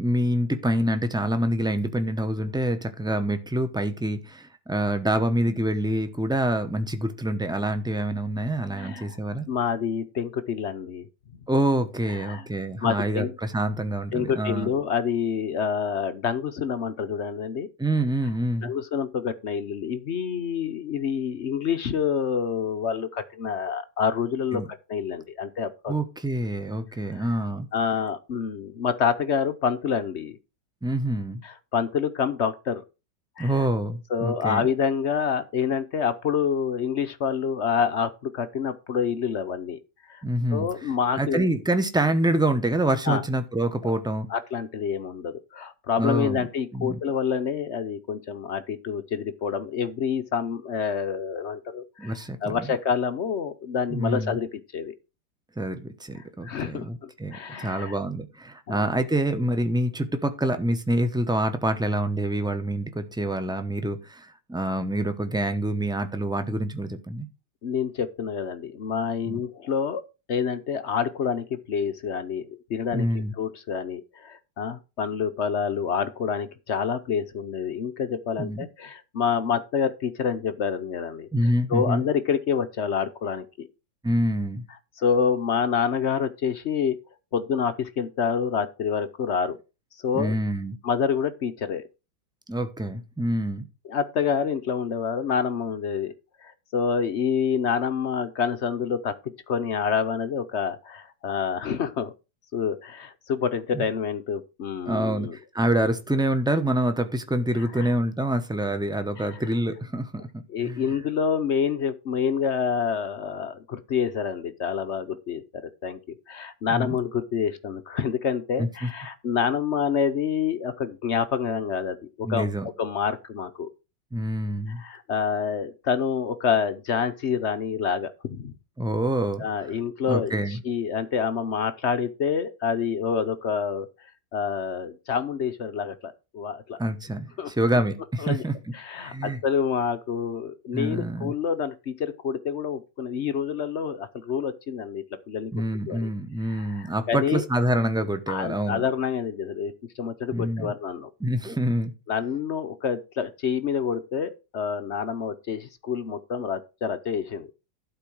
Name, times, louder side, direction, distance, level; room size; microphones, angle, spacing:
voice 1, 0.0-9.5 11.5-14.7 17.8-18.7 24.5-24.7 25.9-27.7 30.8-31.4 33.4-34.7 40.2-40.7 41.2-44.3 46.0-46.4 46.7-47.0 52.0-52.7 53.9-54.4 55.6-67.3 69.3-69.4 72.9-73.3 78.4-78.7 81.3-82.0 84.0-84.6 90.1-90.8 92.5-93.7 103.7-103.9 104.9-110.9 116.7-117.0 118.6-118.9 122.2-122.7 124.1-124.8 128.8-129.4 130.1-130.6 136.8-138.6 139.0-139.4 140.7-141.3 145.5-148.8 150.3-150.7 151.2-151.9, right 1 dB, 5° right, 0.4 m, -26 dB
voice 2, 8.8-9.2 9.5-11.1 12.2-12.4 12.8-13.3 14.1-17.7 18.6-24.6 24.9-25.9 27.7-30.3 31.4-32.8 33.4-33.6 34.1-39.8 40.1-40.2 40.5-41.5 43.1-43.2 43.8-43.9 44.3-54.9 56.4-58.0 58.7-58.8 67.6-70.0 70.3-73.1 73.4-81.3 81.7-83.7 85.0-87.0 87.3-89.6 90.0-90.3 90.8-91.8 93.9-96.1 96.4-102.1 102.5-105.4 107.8-107.9 109.2-109.3 110.5-116.0 116.3-122.5 122.8-123.7 124.8-128.6 129.4-133.9 134.3-136.8 137.4-137.5 138.2-138.4 138.7-145.5 145.9-146.1 146.5-147.4 148.3-151.1 152.1-157.5, left 7 dB, 55° left, 0.8 m, -27 dB
12.0 x 4.5 x 6.2 m
omnidirectional pair, 2.0 m